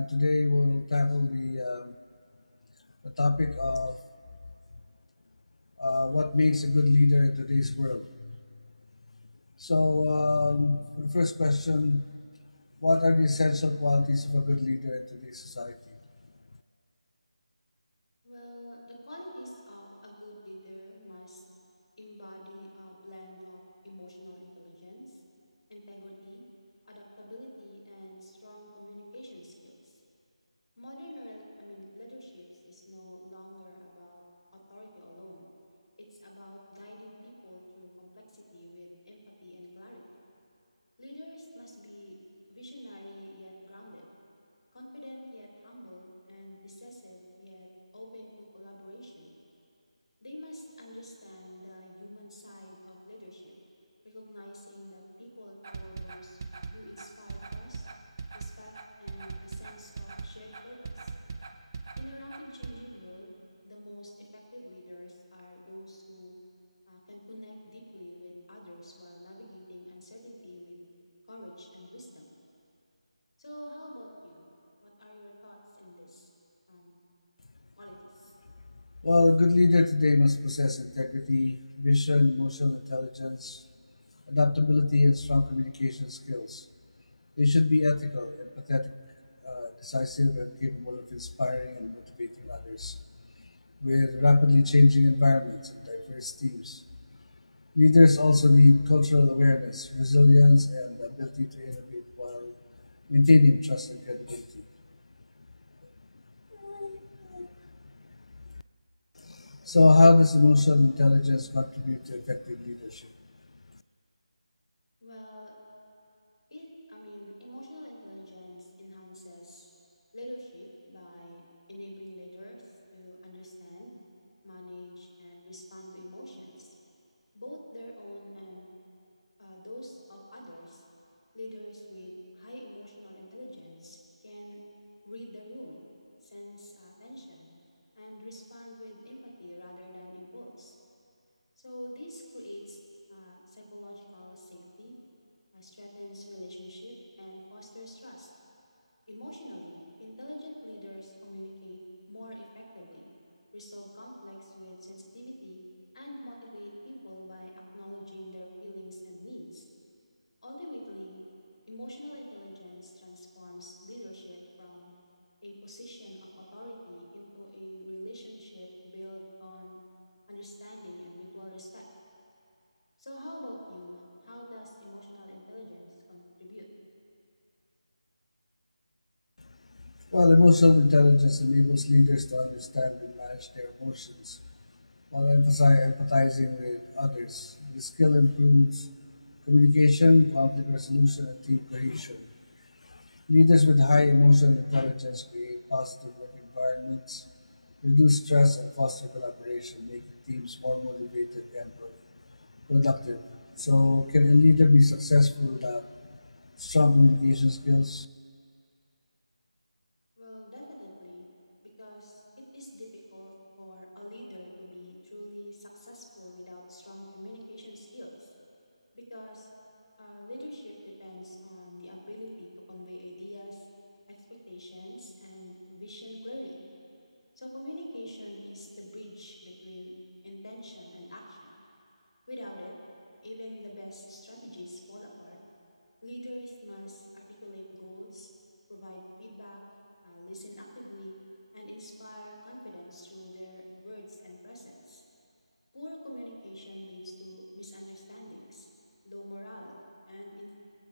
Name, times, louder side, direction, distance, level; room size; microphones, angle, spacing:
voice 1, 0.0-1.9 3.2-4.0 5.8-8.1 9.6-12.1 12.8-15.7 79.0-83.6 84.3-86.6 87.4-88.9 89.4-92.9 93.8-95.6 95.9-96.8 97.8-102.5 103.1-104.4 106.6-107.0 107.3-107.5 109.7-112.9 180.1-184.4 185.1-188.8 189.5-192.2 193.3-196.3 196.6-197.2 197.8-201.9 202.7-203.2 203.6-205.8 206.6-208.0, left 3 dB, 65° left, 0.3 m, -23 dB
voice 2, 18.2-21.4 22.0-25.1 25.7-26.4 26.9-29.7 30.8-34.2 34.7-35.4 36.0-40.0 41.0-42.1 42.5-44.1 44.7-47.7 47.9-49.3 50.2-53.4 54.0-56.4 56.7-57.8 58.3-58.7 59.0-60.9 62.0-63.3 63.6-66.3 66.9-70.8 71.3-72.3 73.4-74.4 74.8-76.3 76.7-76.9 77.8-77.9 78.2-78.3 115.0-115.5 116.5-119.7 120.1-121.4 121.7-122.6 122.9-124.0 124.4-126.7 127.3-128.7 129.4-130.8 131.3-134.0 134.2-134.6 135.0-135.8 136.3-137.5 137.9-140.7 141.6-142.8 143.1-144.9 145.5-148.3 149.1-151.8 152.1-153.1 153.5-155.6 155.9-159.6 160.4-161.2 161.7-164.9 165.4-169.8 170.3-171.8 173.0-176.6 210.2-211.2 211.6-212.2 212.5-218.1 218.9-219.5 220.0-223.6 224.1-224.2 224.5-226.6 227.4-229.9 230.2-231.6 232.3-232.7 233.2-235.4 236.0-238.3 238.7-239.6 240.0-241.2 241.5-245.0 245.7-248.7 249.0-250.5, left 1 dB, 50° left, 2.9 m, -45 dB
sound 1, 55.6-62.7, right 4 dB, 35° right, 0.5 m, -39 dB
23.5 x 8.4 x 2.5 m
figure-of-eight pair, 165°, 3 cm